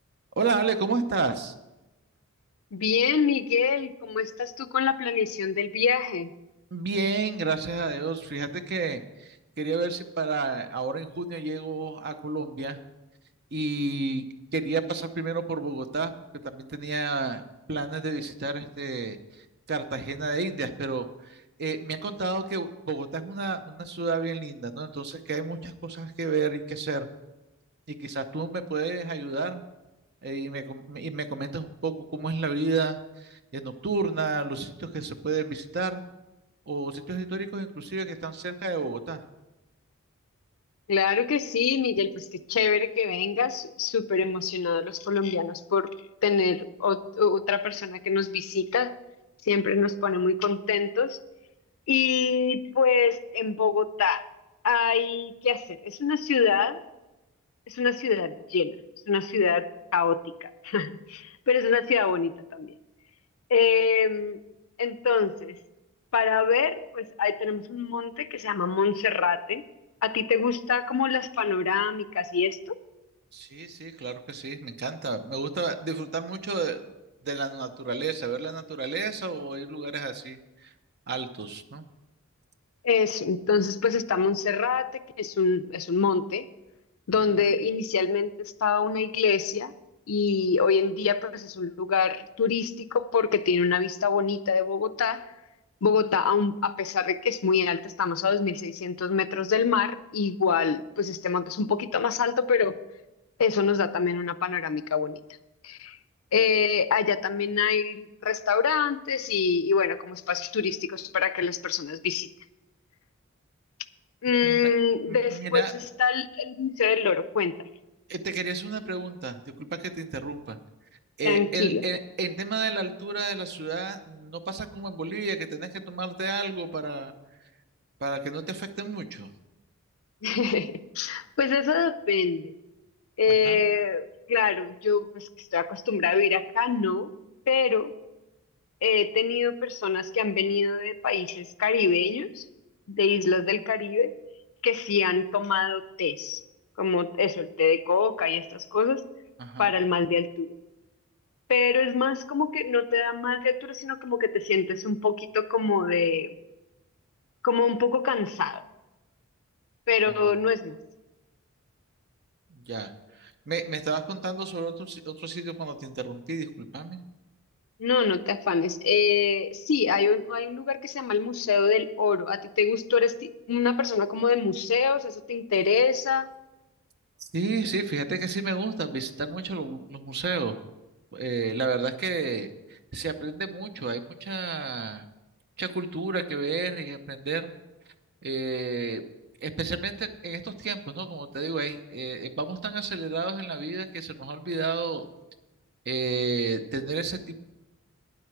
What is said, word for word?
Hola Ale, ¿cómo estás? Bien, Miguel, ¿cómo estás tú con la planeación del viaje? Bien, gracias a Dios. Fíjate que quería ver si para ahora en junio llego a Colombia y quería pasar primero por Bogotá, que también tenía planes de visitar este Cartagena de Indias, pero eh, me han contado que Bogotá es una, una ciudad bien linda, ¿no? Entonces que hay muchas cosas que ver y que hacer y quizás tú me puedes ayudar eh, y me, com- y me comentas un poco cómo es la vida eh, nocturna, los sitios que se pueden visitar o sitios históricos inclusive que están cerca de Bogotá. Claro que sí, Miguel, pues qué chévere que vengas, súper emocionados los colombianos por tener ot- otra persona que nos visita, siempre nos pone muy contentos. Y pues en Bogotá hay que hacer, es una ciudad, es una ciudad llena, es una ciudad caótica, pero es una ciudad bonita también. Eh, entonces, para ver, pues ahí tenemos un monte que se llama Monserrate. ¿A ti te gusta como las panorámicas y esto? Sí, sí, claro que sí, me encanta. Me gusta disfrutar mucho de, de la naturaleza, ver la naturaleza o ir lugares así altos, ¿no? Eso, entonces pues está Monserrate, que es un, es un monte donde inicialmente estaba una iglesia y hoy en día pues es un lugar turístico porque tiene una vista bonita de Bogotá. Bogotá, aun a pesar de que es muy alta, estamos a dos mil seiscientos metros del mar, igual pues este monte es un poquito más alto, pero eso nos da también una panorámica bonita. Eh, allá también hay restaurantes y, y bueno, como espacios turísticos para que las personas visiten. Me- Mm, después Mira, está el, el Museo del Oro, cuéntame, Eh, te quería hacer una pregunta, disculpa que te interrumpa. Eh, el, tranquilo. el- el tema de la altura de la ciudad no pasa como en Bolivia, que tenés que tomarte algo para, para que no te afecte mucho. Pues eso depende. Ajá. Eh, claro, yo pues que estoy acostumbrada a vivir acá, no, pero he tenido personas que han venido de países caribeños, de islas del Caribe, que sí han tomado tés, como eso, el té de coca y estas cosas, para el Ajá. mal de altura. Pero es más como que no te da mal de altura, sino como que te sientes un poquito como de, como un poco cansado, pero no es más. Ya. Me, me estabas contando sobre otro, si- otro sitio cuando te interrumpí, discúlpame. No, no te afanes. Eh, sí, hay un, hay un lugar que se llama el Museo del Oro. ¿A ti te gustó? ¿Eres ti- una persona como de museos? ¿Eso te interesa? Sí, sí, fíjate que sí me gusta visitar mucho lo- los, museos. Eh, la verdad es que se aprende mucho, hay mucha, mucha cultura que ver y aprender, eh, especialmente en estos tiempos, ¿no? Como te digo, hay, eh, vamos tan acelerados en la vida que se nos ha olvidado eh, tener ese tipo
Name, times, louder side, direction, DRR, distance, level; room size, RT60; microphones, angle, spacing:
voice 1, 0.4-1.5 6.7-12.8 13.5-14.2 14.5-16.1 16.4-17.4 17.7-19.2 19.7-27.1 27.9-29.6 30.2-36.0 36.7-39.2 73.3-76.9 77.2-80.4 81.1-81.8 87.3-87.5 114.4-114.6 115.1-115.7 118.1-120.6 121.2-127.1 128.0-129.3 133.3-133.6 149.4-149.7 160.1-160.3 162.7-162.9 163.2-167.0 177.3-180.6 181.1-185.0 185.6-187.5 188.2-189.0 189.4-195.1 195.9-197.4, right 4 dB, 50° right, 10 dB, 0.7 m, -31 dB
voice 2, 2.7-6.3 40.9-45.9 46.2-48.9 49.5-51.2 51.9-54.2 54.6-56.8 57.7-58.7 59.1-62.7 63.5-64.4 64.8-65.6 66.1-69.6 70.0-72.6 82.8-84.9 85.2-86.4 87.1-89.7 90.1-95.2 95.8-102.8 103.4-105.2 105.6-106.0 106.3-112.3 114.2-117.6 121.2-121.8 130.2-132.5 133.2-137.1 137.5-137.9 138.8-142.4 142.9-144.1 144.6-146.4 146.8-149.0 149.6-150.5 151.5-156.3 157.4-158.6 159.9-160.8 167.8-176.3, left 6 dB, 90° left, 14 dB, 0.5 m, -25 dB
9.8 x 7.8 x 5.9 m, 1.0 s
head